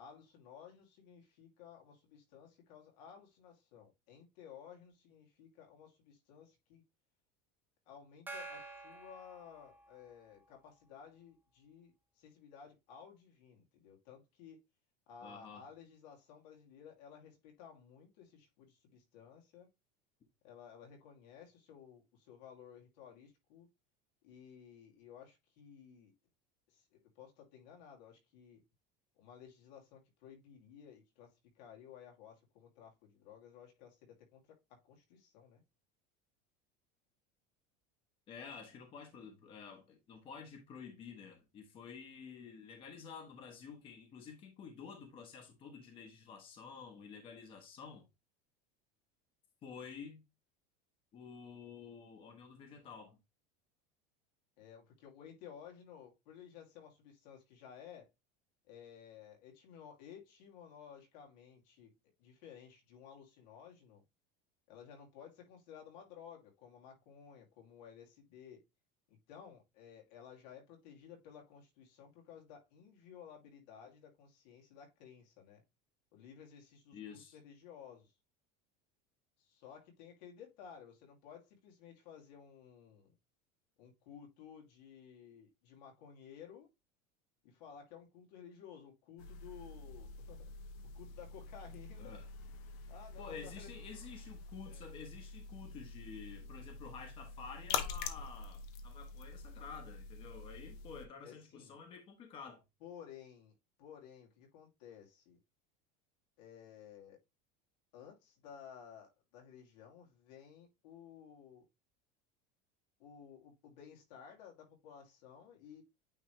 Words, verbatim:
Alucinógeno significa uma substância que causa alucinação. Enteógeno significa uma substância que aumenta a sua é, capacidade de sensibilidade ao divino, entendeu? Tanto que a, uhum. a legislação brasileira, ela respeita muito esse tipo de substância, ela, ela reconhece o seu, o seu valor ritualístico e, e eu acho que, eu posso estar enganado, eu acho que uma legislação que proibiria e que classificaria o ayahuasca como tráfico de drogas, eu acho que ela seria até contra a Constituição, né? É, acho que não pode, é, não pode proibir, né? E foi legalizado no Brasil. Quem, inclusive, quem cuidou do processo todo de legislação e legalização foi o, a União do Vegetal. É, porque o enteógeno, por ele já ser uma substância que já é, é etimo, etimologicamente diferente de um alucinógeno, ela já não pode ser considerada uma droga, como a maconha, como o L S D. Então, é, ela já é protegida pela Constituição por causa da inviolabilidade da consciência e da crença, né? O livre exercício dos cultos religiosos. Só que tem aquele detalhe, você não pode simplesmente fazer um, um culto de, de maconheiro e falar que é um culto religioso. O culto do... o culto da cocaína... É. Ah, não, Pô, existem, existe cultos, sabe? Existem cultos de, por exemplo, o Rastafari, a, a maconha é sagrada, entendeu? Aí, pô, entrar nessa é, discussão sim. é meio complicado. Porém, porém, o que, que acontece? É, antes da, da religião vem o, o, o bem-estar da, da população e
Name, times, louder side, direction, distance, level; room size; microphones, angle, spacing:
voice 1, 0.0-6.8 7.9-14.6 15.1-19.7 20.4-23.7 24.2-26.1 26.7-28.6 29.1-35.6 54.6-58.1 58.6-61.9 62.2-64.0 64.7-68.6 69.1-75.6 76.1-78.1 79.4-83.1 83.8-86.7 87.4-90.5 90.9-92.2 92.9-93.7 94.7-94.9 101.2-101.8 102.8-105.4 106.4-107.2 107.9-111.6 113.0-115.8, left 8 dB, 85° left, 2.5 m, -55 dB
Gong, 8.3-10.3, right 3 dB, 10° right, 0.8 m, -49 dB
voice 2, 15.2-15.6 38.3-48.0 49.6-50.2 51.1-53.2 76.9-77.4 92.0-92.3 93.2-102.6, left 6 dB, 25° left, 1.2 m, -50 dB
sound 1, 89.2-101.0, left 6 dB, 60° left, 0.9 m, -45 dB
9.0 x 3.2 x 3.2 m
cardioid pair, 180°, 21 cm